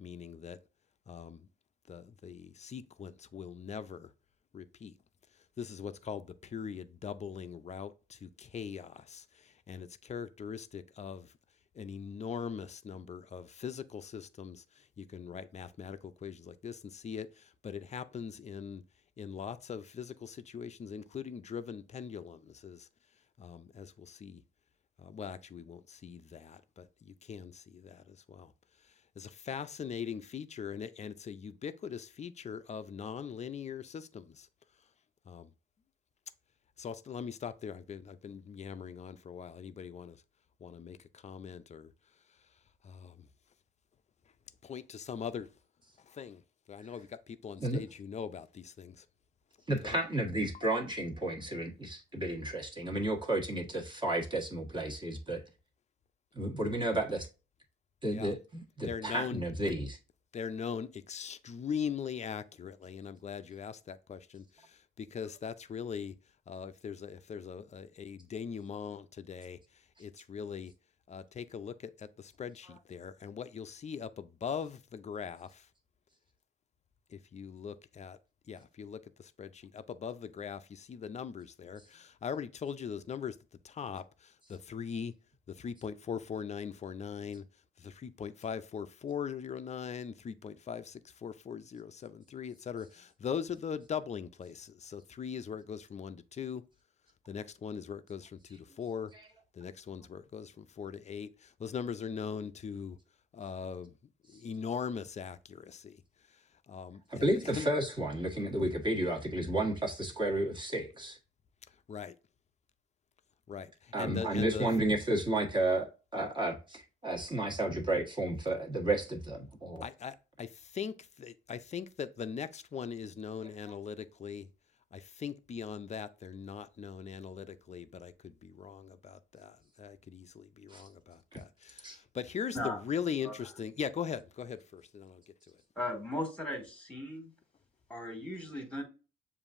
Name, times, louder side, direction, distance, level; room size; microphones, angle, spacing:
voice 1, 0.0-0.6 1.1-1.5 1.9-4.1 4.5-4.9 5.6-9.2 9.7-11.3 11.8-14.6 15.0-18.8 19.2-22.9 23.4-24.4 25.0-28.5 29.2-34.5 35.3-35.5 36.8-40.2 40.6-41.9 42.8-43.3 44.6-45.5 46.1-46.4 46.7-49.0 49.8-50.0 58.1-58.3 58.8-59.4 60.3-66.1 66.5-69.6 70.0-70.7 71.1-75.6 77.1-78.2 78.5-83.4 83.6-85.1 85.6-87.4 87.8-96.6 97.3-99.1 99.5-103.0 103.3-103.9 104.3-106.0 106.7-107.7 111.9-112.1 113.5-114.7 119.8-124.5 124.9-135.2, left 7 dB, 35° left, 0.5 m, -41 dB
voice 2, 49.7-55.4 56.3-57.3 58.0-60.0 107.1-111.2 113.9-119.8 130.7-130.8 131.3-131.4 131.8-132.0, right 1 dB, 25° right, 1.4 m, -32 dB
voice 3, 135.8-137.3 137.9-138.8, left 1 dB, 5° left, 1.7 m, -37 dB
6.9 x 2.7 x 2.5 m
cardioid pair, 90°, 20 cm